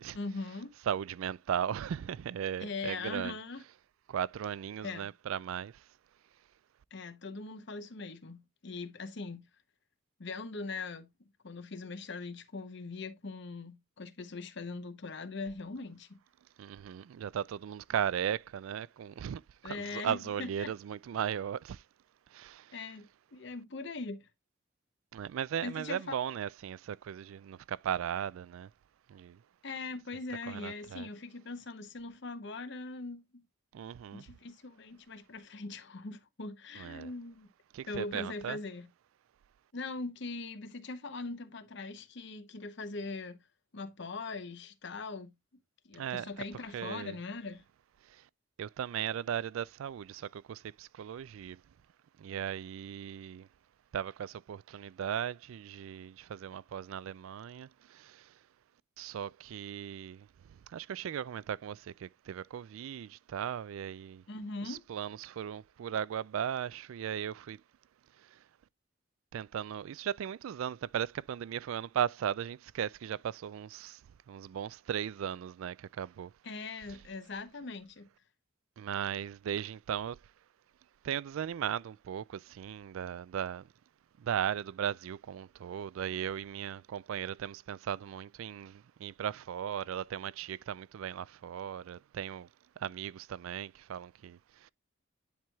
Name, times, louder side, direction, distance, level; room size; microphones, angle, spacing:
voice 1, 0.1-0.7 2.6-3.6 4.8-5.1 6.9-9.5 10.2-11.1 11.4-16.2 19.6-20.7 22.7-24.3 25.6-26.2 29.6-33.4 34.1-37.5 37.9-38.9 39.7-43.4 43.7-45.3 45.8-47.6 64.3-64.8 76.4-78.1, left 3 dB, 55° left, 0.8 m, -41 dB
voice 2, 0.9-3.3 4.1-5.8 16.6-21.8 22.3-22.7 25.1-28.7 29.1-29.4 30.5-31.1 33.7-34.2 36.8-37.1 37.7-38.6 46.0-46.3 46.7-47.1 48.1-48.2 48.6-51.6 52.2-53.5 53.9-58.3 59.0-64.2 64.6-67.6 69.3-74.0 74.3-76.3 78.8-80.2 81.0-83.6 84.2-92.5 92.8-94.7, right 9 dB, 75° right, 0.3 m, -37 dB
10.5 x 4.7 x 2.3 m
head